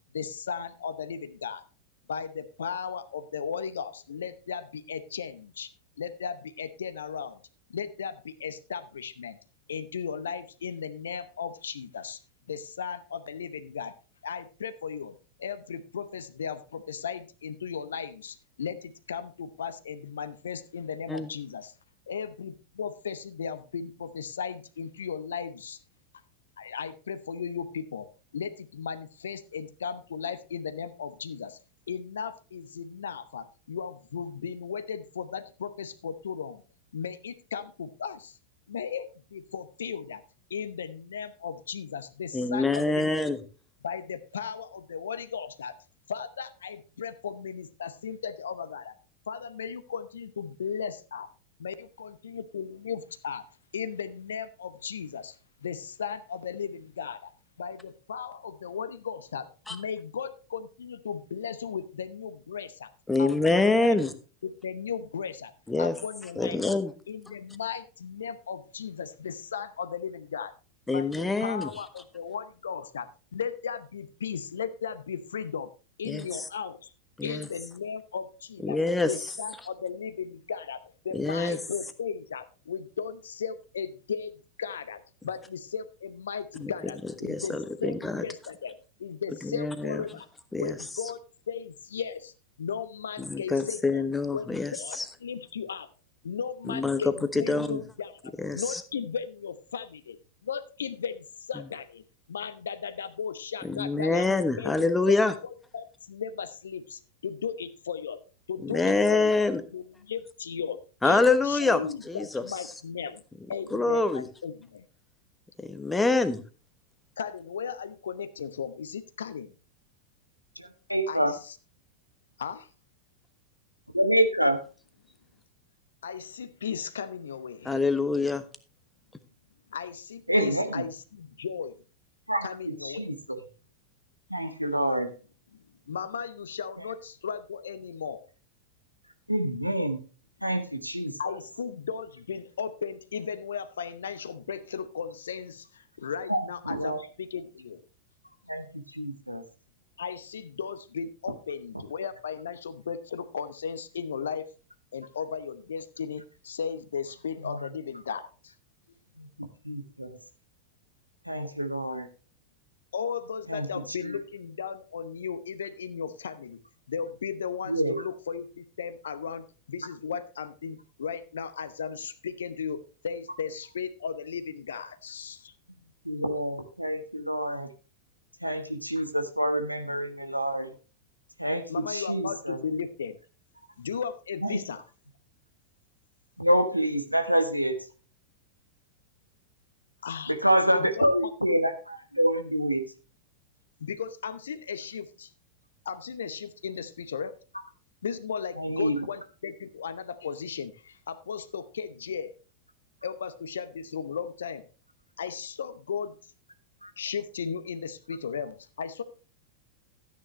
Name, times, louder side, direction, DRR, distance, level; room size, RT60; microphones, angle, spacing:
voice 1, 0.1-1.6 2.1-5.7 6.0-7.4 7.7-9.4 9.7-12.2 12.5-13.9 14.2-21.7 22.1-25.8 26.6-28.1 28.3-31.6 31.9-36.6 36.9-38.4 38.7-40.2 40.5-43.1 43.8-45.7 46.1-49.0 49.3-51.3 51.6-53.4 53.7-55.4 55.6-57.3 57.6-62.9 63.2-64.0 64.4-65.5 65.8-66.7 67.1-70.5 70.9-75.7 76.0-76.9 77.2-78.8 79.1-90.3 90.6-92.3 92.6-94.0 94.3-95.9 96.2-100.2 100.4-104.3 104.6-104.7 105.1-105.2 105.7-108.2 108.5-109.4 109.7-110.8 111.0-113.2 113.5-114.9 117.2-119.6 121.1-121.5 122.4-122.7 126.0-127.8 129.7-131.8 132.4-133.1 135.5-138.2 141.2-147.8 150.0-154.5 154.9-158.5 162.9-166.6 166.9-175.5 181.7-183.2 183.8-184.8 190.0-190.3 190.8-191.1 193.8-195.3 195.8-197.4 198.0-202.4 203.0-204.6 205.2-206.2 207.0-209.0, left 7 dB, 65° left, 14 dB, 0.9 m, -36 dB
voice 2, 42.3-43.4 59.7-59.8 63.1-64.1 65.7-65.9 66.4-66.9 70.9-71.7 76.1-76.3 77.2-77.5 78.6-79.1 81.1-81.6 86.6-86.7 87.2-88.2 89.4-90.0 90.5-90.7 93.2-95.0 96.7-97.0 97.3-97.8 98.4-98.8 103.6-105.3 108.6-109.6 111.0-112.4 113.7-114.2 115.6-116.4 127.6-128.4, left 3 dB, 10° left, 10 dB, 1.2 m, -26 dB
voice 3, 120.6-121.3 123.9-124.6 130.3-130.8 132.3-133.4 134.3-135.1 139.3-140.0 140.4-141.4 146.3-147.0 148.5-149.4 157.4-157.7 159.2-160.2 161.2-162.1 163.5-164.2 167.7-168.0 176.0-177.7 178.4-180.7 181.4-182.6 184.4-184.6 186.4-187.8 190.3-192.8 198.6-199.0 206.8-206.9, right 1 dB, 90° right, 9 dB, 1.1 m, -27 dB
13.0 x 9.4 x 3.1 m, 0.34 s
figure-of-eight pair, 90°, 0 cm